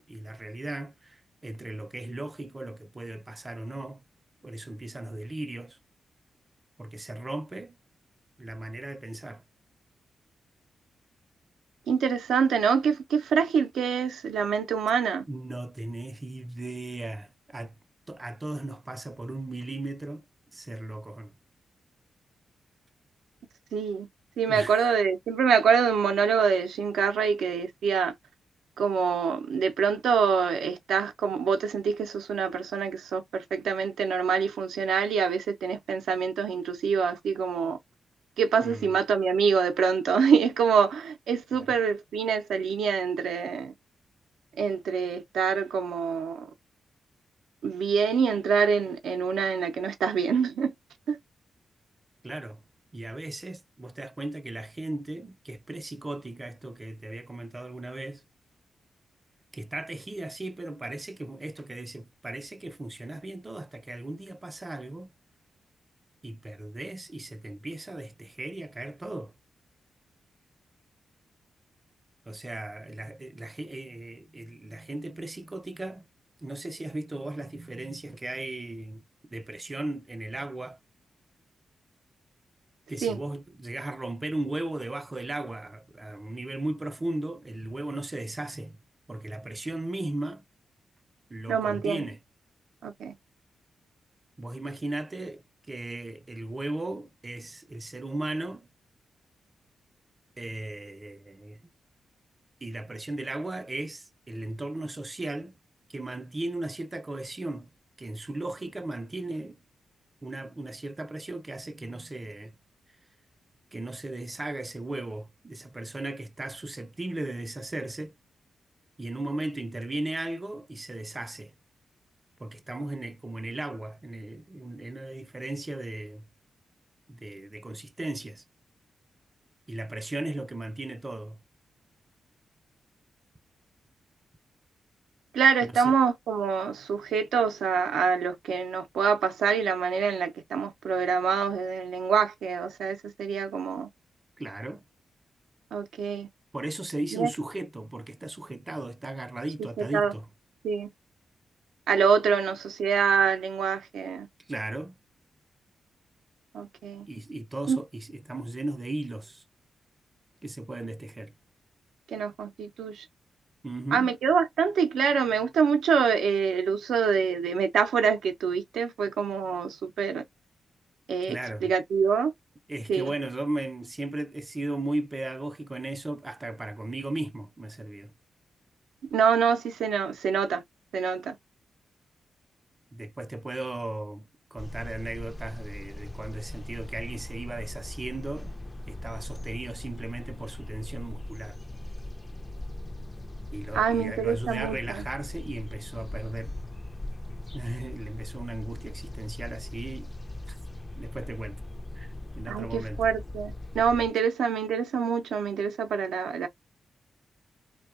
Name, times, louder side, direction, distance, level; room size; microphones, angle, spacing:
voice 1, 0.0-4.0 4.4-5.8 6.8-7.8 8.4-9.4 15.3-17.8 18.1-20.2 20.5-21.4 24.5-24.8 38.6-38.9 41.6-41.7 52.2-52.6 52.9-58.2 59.5-65.1 66.2-69.3 72.3-76.0 76.4-79.0 79.3-80.8 82.9-88.8 89.1-90.4 91.3-92.2 94.4-95.4 95.7-98.7 100.4-101.7 102.6-105.5 105.9-107.7 108.0-109.6 110.2-112.6 113.7-118.1 119.0-121.5 122.4-126.3 127.1-128.4 129.7-131.4 135.6-135.9 144.4-144.8 146.5-150.3 154.5-155.0 157.1-159.4 160.4-161.4 163.6-164.1 171.2-171.7 172.7-178.1 182.9-188.5 188.9-191.6 193.5-196.6 197.5-200.1 200.5-200.6 201.0-201.6 202.0-203.0, right 2 dB, 30° right, 0.5 m, -36 dB
voice 2, 11.9-15.2 23.7-24.1 24.4-28.1 28.8-37.8 38.4-43.7 44.6-46.5 47.6-50.7 51.1-51.2 83.0-83.2 91.5-92.0 92.8-93.1 135.3-143.9 145.7-146.3 147.1-147.3 149.9-150.1 150.6-150.9 151.9-154.3 156.5-157.1 157.7-157.8 162.1-163.1 163.9-170.2 171.1-172.3 172.9-173.1 179.1-180.6 180.9-181.3 193.7-195.0 202.5-206.5, right 6 dB, 85° right, 0.4 m, -25 dB
sound 1, 184.6-204.1, left 1 dB, 25° left, 0.4 m, -39 dB
2.6 x 2.2 x 2.4 m
cardioid pair, 60°, 0 cm